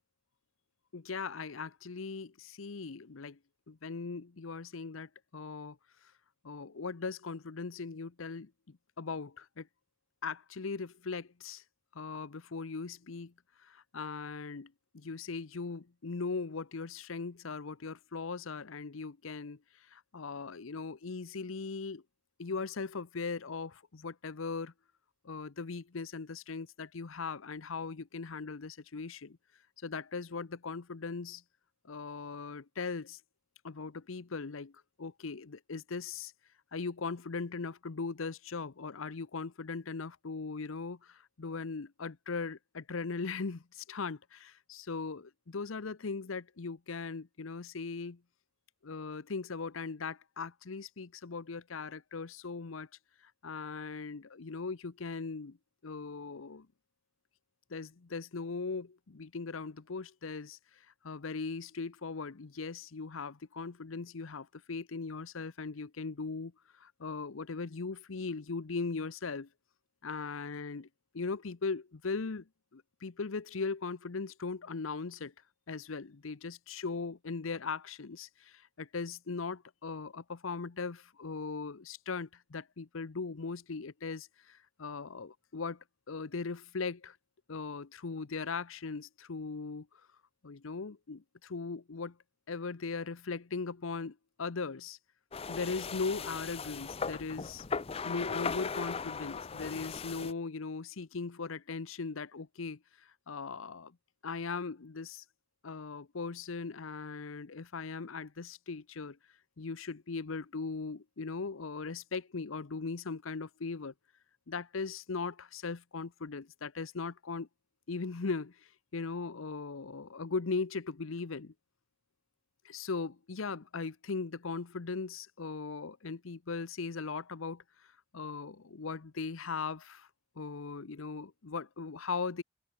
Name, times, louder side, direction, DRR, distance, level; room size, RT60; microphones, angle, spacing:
voice 1, 0.9-3.4 3.7-5.8 6.4-9.7 10.2-11.6 11.9-13.3 13.6-19.6 19.9-22.0 22.4-24.7 25.2-29.4 29.8-31.4 31.8-33.2 33.6-34.7 35.0-36.3 36.7-48.2 48.8-52.9 53.2-55.6 55.8-56.7 57.7-60.6 61.0-69.5 70.0-70.9 71.1-72.4 72.7-75.3 75.7-85.8 86.1-87.2 87.5-89.9 90.4-92.2 92.5-95.0 95.5-97.6 98.0-103.9 104.2-105.2 105.6-109.2 109.6-113.9 114.5-117.5 117.9-121.5 122.6-127.6 128.1-130.1 130.4-132.4, left 4 dB, 80° left, 0.8 m, -39 dB
sound 1, 95.3-100.3, left 5 dB, 30° left, 0.5 m, -38 dB
open air
head